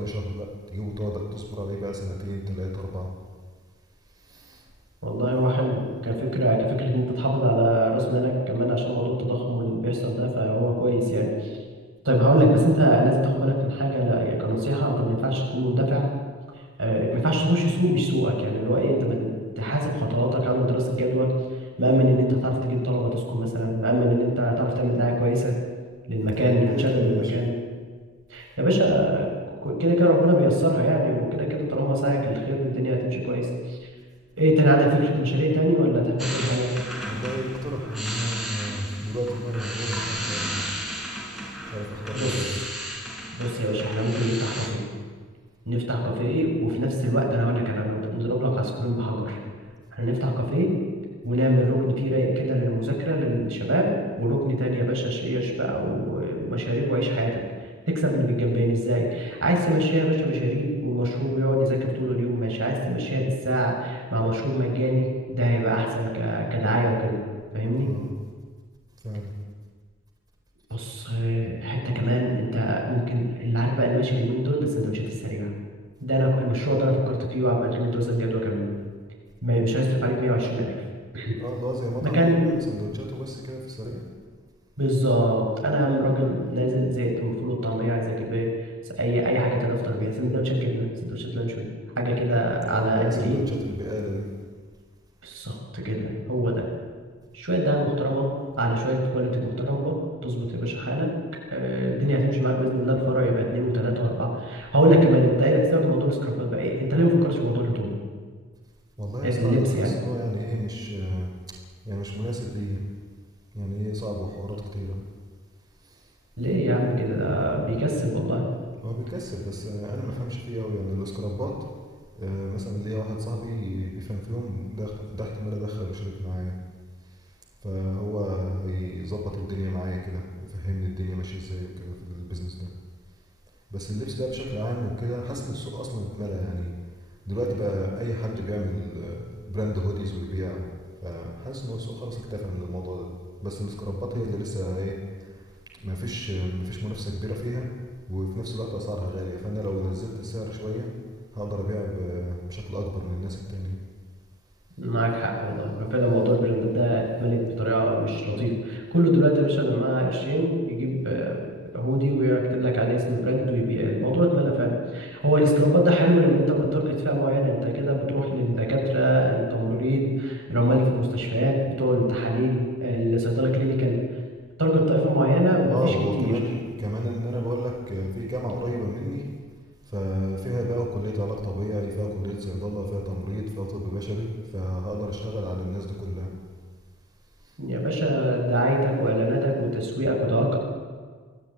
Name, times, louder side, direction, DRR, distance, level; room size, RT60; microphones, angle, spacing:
voice 1, 0.0-3.1 4.2-4.7 26.2-27.4 37.0-40.6 41.6-42.6 67.8-68.1 69.0-69.3 81.3-84.0 92.7-94.3 109.0-111.3 111.8-112.8 113.5-115.0 115.8-116.1 118.8-121.5 122.1-126.5 127.6-132.7 133.7-136.7 137.3-140.7 141.0-143.1 143.4-145.4 145.8-147.7 148.1-150.9 151.3-153.8 175.6-179.2 179.8-186.3 187.4-187.6, equal, 20° right, 0 dB, 4.6 m, -31 dB
voice 2, 5.0-11.3 12.0-16.1 16.8-21.3 21.8-25.5 26.1-27.6 28.3-29.3 29.6-33.8 34.4-36.7 42.1-42.3 43.3-44.8 45.6-49.4 50.0-50.7 51.2-57.4 57.9-67.2 67.5-67.9 70.7-75.5 76.0-78.7 79.4-80.7 81.1-81.4 82.0-82.5 84.8-88.5 89.0-91.7 92.0-93.4 95.2-96.6 97.3-98.3 98.6-101.1 101.5-107.9 109.2-109.9 116.4-118.4 154.8-161.4 161.7-174.0 174.6-176.4 187.6-190.6, equal, 80° right, 0 dB, 6.9 m, -23 dB
sound 1, 36.2-44.7, equal, ahead, 5.1 m, -34 dB
26.0 x 18.0 x 9.3 m, 1.5 s
head